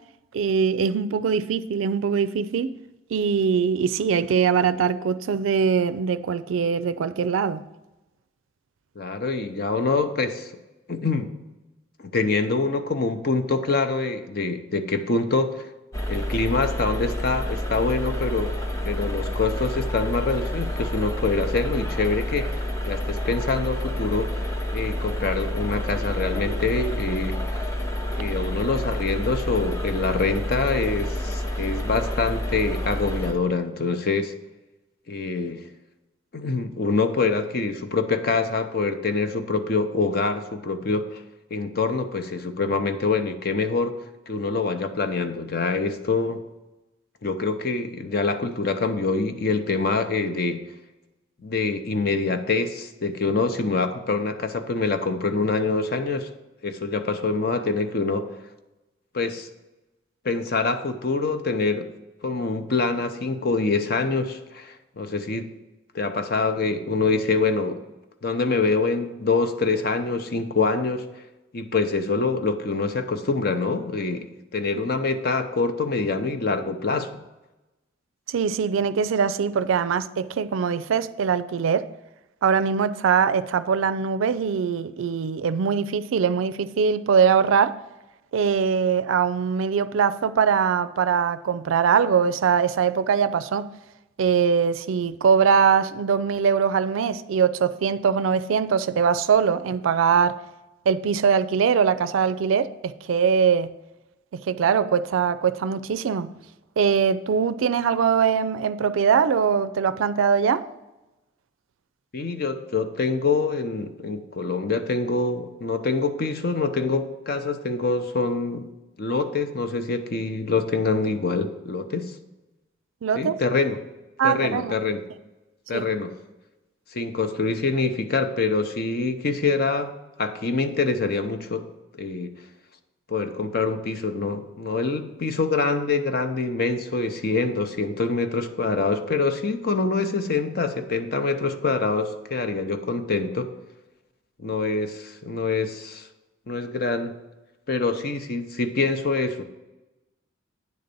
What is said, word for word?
eh, es un poco difícil, es un poco difícil y, y sí, hay que abaratar costos de, de cualquier, de cualquier lado. Claro, y ya uno, pues, teniendo uno como un punto claro de, de, de qué punto el clima hasta dónde está, está bueno, pero, pero los costos están más reducidos, pues uno poder hacerlo y chévere que ya estés pensando a futuro eh, comprar una casa realmente. Eh, y a uno los arriendos o en la renta es, es bastante agobiadora, entonces eh, uno poder adquirir su propia casa, poder tener su propio hogar, su propio entorno, pues es supremamente bueno y qué mejor que uno lo vaya planeando. Ya esto, yo creo que ya la cultura cambió y, y el tema eh, de, de inmediatez, de que uno si me va a comprar una casa, pues me la compro en un año, dos años, eso ya pasó de moda, tiene que uno pues pensar a futuro, tener como un plan a cinco o diez años. No sé si te ha pasado que uno dice, bueno, ¿dónde me veo en dos, tres años, cinco años? Y pues eso es lo, lo que uno se acostumbra, ¿no? Eh, tener una meta a corto, mediano y largo plazo. Sí, sí, tiene que ser así, porque además es que, como dices, el alquiler ahora mismo está, está por las nubes y, y es muy difícil, es muy difícil poder ahorrar eh, a un medio plazo para, para comprar algo. Esa, esa época ya pasó. Eh, si cobras dos mil euros al mes y ochocientos o novecientos se te va solo en pagar el piso de alquiler o la casa de alquiler, es que, es que claro, cuesta, cuesta muchísimo. Eh, ¿tú tienes algo en, en propiedad? ¿Lo, ¿Te lo has planteado ya? Sí, yo, yo tengo en, en Colombia, tengo, no tengo pisos, no tengo casas, tengo, son lotes, no sé si aquí los tengan igual, lotes, ¿sí? ¿Lotes? Terreno, Ah, terreno, terreno. terreno, Sí. terreno, sin construir, sin edificar, pero sí quisiera, aquí me interesaría mucho eh, poder comprar un piso, no, no el piso grande, grande, inmenso de cien, doscientos metros cuadrados, pero sí con uno de sesenta, setenta metros cuadrados quedaría yo contento. No es, no es, no es gran, pero sí, sí, sí pienso eso.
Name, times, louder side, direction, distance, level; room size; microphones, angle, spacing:
voice 1, 0.3-2.7 3.1-7.6 78.3-81.9 82.4-87.8 88.3-93.7 94.2-100.4 100.9-103.7 104.3-106.3 106.8-110.7 123.0-123.4 124.2-124.7 125.7-125.9, right 6 dB, 85° right, 0.4 m, -22 dB
voice 2, 9.0-10.5 10.9-11.3 12.0-15.7 16.1-18.6 18.8-24.4 24.7-27.4 28.2-34.3 35.1-35.7 36.3-41.2 41.5-44.0 44.3-46.4 47.2-50.6 51.4-56.3 56.6-58.3 59.1-59.5 60.2-61.9 62.2-65.5 65.9-67.8 68.2-71.1 71.5-74.3 74.5-77.1 112.1-118.7 119.0-122.1 123.1-123.8 124.2-125.0 125.7-126.1 126.9-129.9 130.2-131.7 132.0-132.3 133.1-143.5 144.4-146.1 146.5-147.1 147.7-149.4, left 3 dB, 50° left, 0.6 m, -25 dB
sound 1, 15.9-33.3, left 1 dB, 15° left, 0.8 m, -29 dB
9.5 x 3.9 x 6.8 m
head